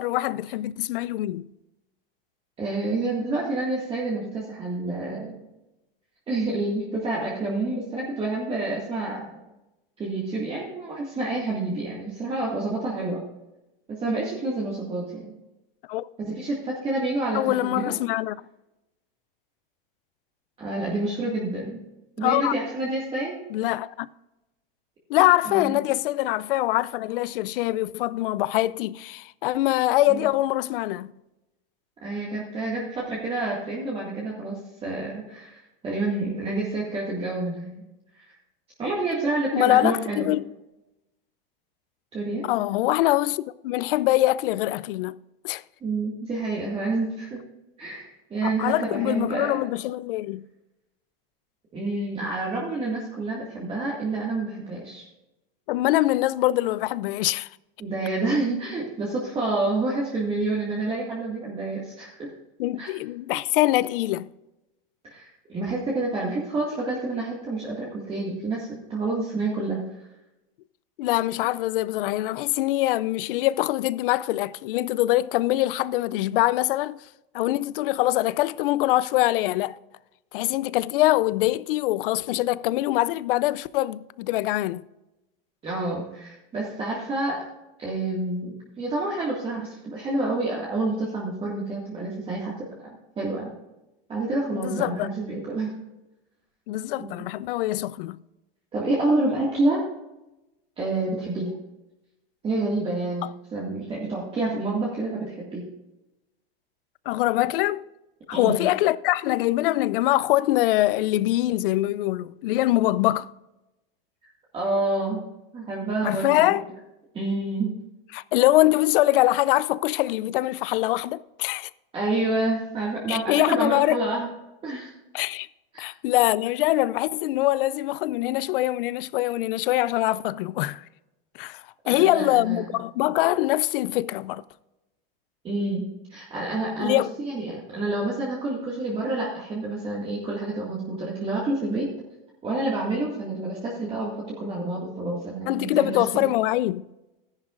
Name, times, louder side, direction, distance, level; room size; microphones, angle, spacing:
voice 1, 0.0-1.5 15.9-16.1 17.3-18.4 22.2-22.5 23.5-24.1 25.1-31.1 39.5-40.4 42.5-45.2 45.4-45.6 48.4-50.5 55.7-57.5 62.6-64.3 71.0-77.0 77.3-79.8 80.3-84.8 94.5-95.1 96.7-98.2 103.2-103.3 107.1-107.9 108.3-113.3 116.0-116.6 118.1-121.7 123.1-124.0 125.1-125.5 125.8-130.8 131.3-134.4 136.8-137.1 145.5-146.9, left 16 dB, 65° left, 0.5 m, -23 dB
voice 2, 2.6-5.4 6.3-9.4 10.0-13.2 13.9-15.3 16.2-17.9 20.6-21.8 22.2-23.4 25.5-25.8 30.1-30.3 32.0-37.8 38.1-38.3 38.8-40.3 42.1-42.5 45.8-47.4 47.8-49.6 51.7-55.0 57.8-62.3 62.8-62.9 65.0-70.1 85.6-87.4 87.8-92.6 93.2-93.5 94.1-95.7 97.0-97.1 98.7-99.8 100.8-101.5 102.4-103.3 103.5-105.7 108.3-108.7 114.2-115.2 115.5-116.6 117.1-117.7 121.9-124.3 124.6-124.9 125.7-125.8 131.9-132.6 135.4-141.9 142.4-146.3, right 2 dB, 20° right, 2.0 m, -28 dB
13.5 x 10.5 x 2.5 m
supercardioid pair, 145°, 29 cm